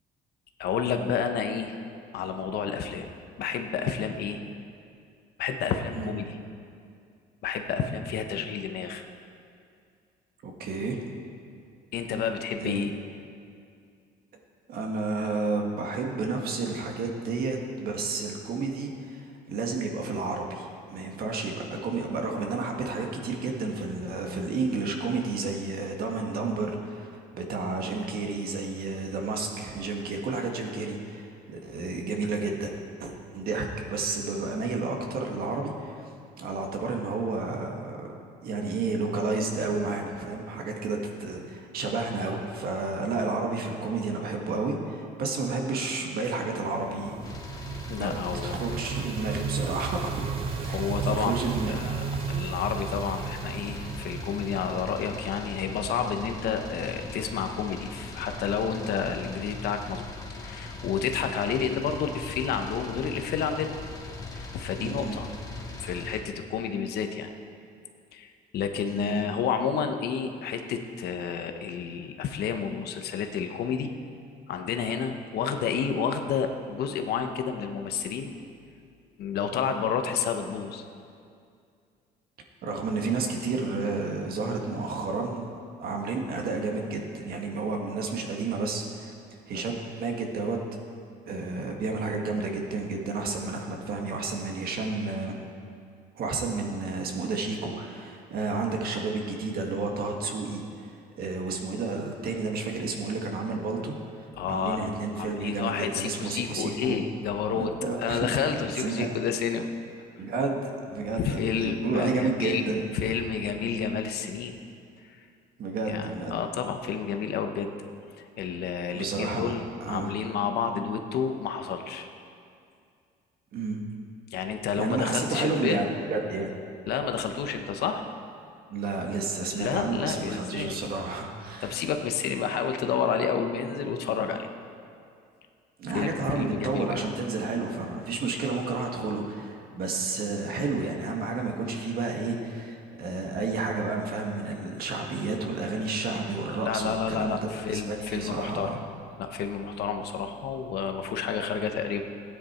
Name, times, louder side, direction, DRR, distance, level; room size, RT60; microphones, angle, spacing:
voice 1, 0.6-1.7 2.1-3.1 3.4-4.4 5.4-6.4 7.4-9.0 11.9-12.9 47.9-48.6 50.7-51.3 51.7-52.0 52.3-60.0 60.4-63.7 64.3-65.3 65.8-67.3 68.1-73.9 74.5-78.3 79.2-80.8 104.4-104.9 105.2-107.7 108.0-109.7 111.2-112.6 112.9-114.5 115.9-117.7 118.4-122.1 124.3-125.9 126.9-128.0 129.5-130.8 131.6-134.5 135.9-137.1 146.6-148.7 149.2-152.0, left 7 dB, 70° left, 6 dB, 1.0 m, -30 dB
voice 2, 10.4-11.0 12.6-12.9 14.7-32.7 33.0-36.0 36.4-38.1 38.4-47.4 48.0-50.2 50.6-51.7 64.8-65.2 68.9-69.2 82.6-85.5 85.8-89.1 89.5-90.6 91.3-95.4 96.2-107.0 107.5-109.1 110.2-112.8 115.6-116.3 118.9-119.5 119.8-120.1 123.5-123.8 124.7-126.5 128.7-131.8 135.8-148.8, right 3 dB, 60° right, 2 dB, 1.8 m, -31 dB
sound 1, 46.7-55.5, right 7 dB, 35° right, 0.4 m, -34 dB
sound 2, 47.2-66.2, left 2 dB, 20° left, 1.8 m, -40 dB
15.5 x 9.6 x 4.4 m, 2.3 s
cardioid pair, 110°, 17 cm